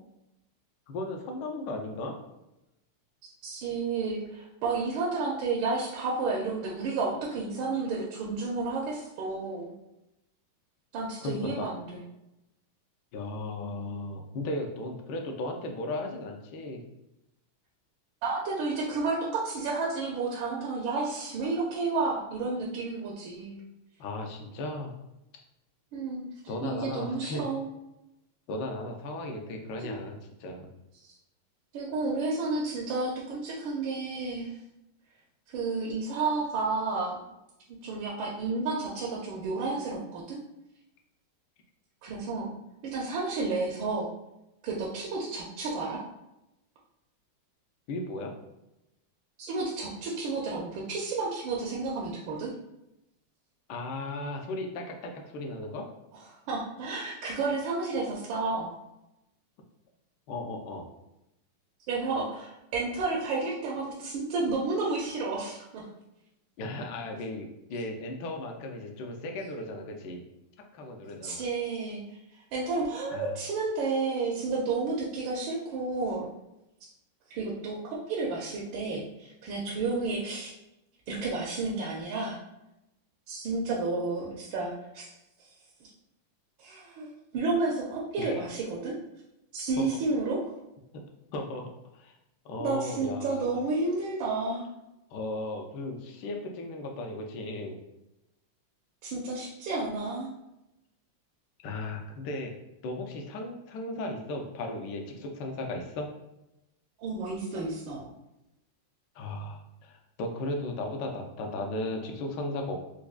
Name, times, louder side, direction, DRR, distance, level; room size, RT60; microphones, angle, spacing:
voice 1, 0.9-2.1 11.2-11.7 13.1-16.8 24.0-25.0 26.5-27.4 28.5-30.7 47.9-48.3 53.7-55.8 60.3-60.9 66.6-70.3 70.7-71.4 73.1-73.4 88.2-88.3 89.8-89.9 90.9-91.0 91.3-92.1 92.4-93.5 95.1-97.8 101.6-102.5 102.8-106.1 109.1-112.8, left 2 dB, 75° left, 2 dB, 1.0 m, -36 dB
voice 2, 3.4-9.7 10.9-12.0 18.2-23.6 25.9-26.3 26.6-27.7 29.8-29.9 31.0-31.1 31.7-34.5 35.5-37.1 37.8-40.4 42.0-42.5 42.9-44.0 44.6-46.0 49.4-52.5 56.3-58.7 61.9-65.9 71.2-72.0 72.5-76.2 77.3-80.5 81.1-82.4 83.3-85.1 86.6-88.9 89.5-90.4 92.6-94.7 99.0-100.3 107.0-108.1, right 3 dB, 75° right, -3 dB, 1.2 m, -31 dB
4.7 x 2.2 x 2.3 m, 0.90 s
omnidirectional pair, 2.3 m